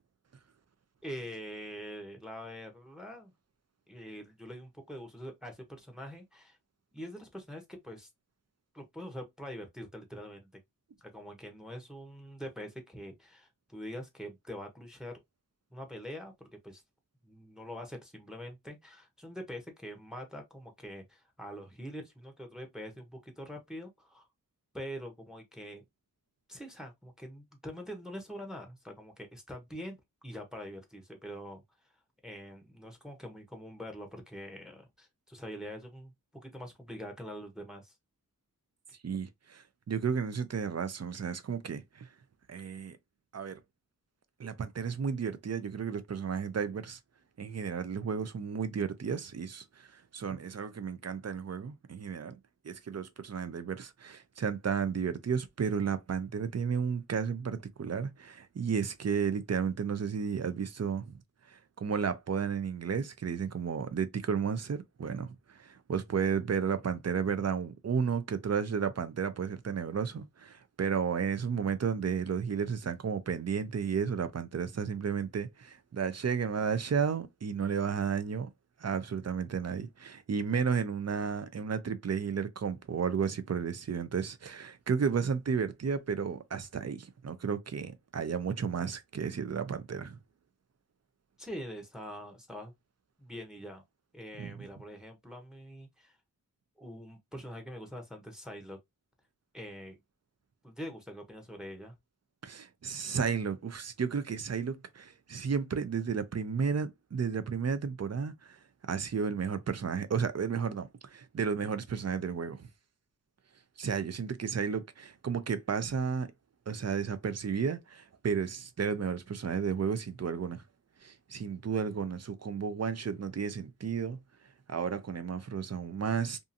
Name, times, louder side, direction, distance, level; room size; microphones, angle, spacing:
voice 1, 1.0-3.3 3.9-6.6 6.9-8.1 8.7-10.5 11.0-15.2 15.7-16.8 17.2-24.3 24.7-25.8 26.5-30.0 30.2-31.6 32.2-36.1 36.4-37.9 91.4-92.7 93.2-93.8 94.1-96.1 96.8-98.8 99.5-100.0 100.6-101.9, equal, ahead, 0.7 m, -44 dB
voice 2, 39.0-42.1 42.5-43.0 43.3-43.6 44.4-47.0 47.4-52.3 52.6-61.2 61.5-78.5 78.8-90.2 94.4-94.7 102.4-108.6 108.9-112.7 113.8-116.3 116.7-120.6 121.0-124.2 124.7-126.4, right 6 dB, 45° right, 0.5 m, -33 dB
2.6 x 2.4 x 2.5 m
wide cardioid pair, 60°, 35 cm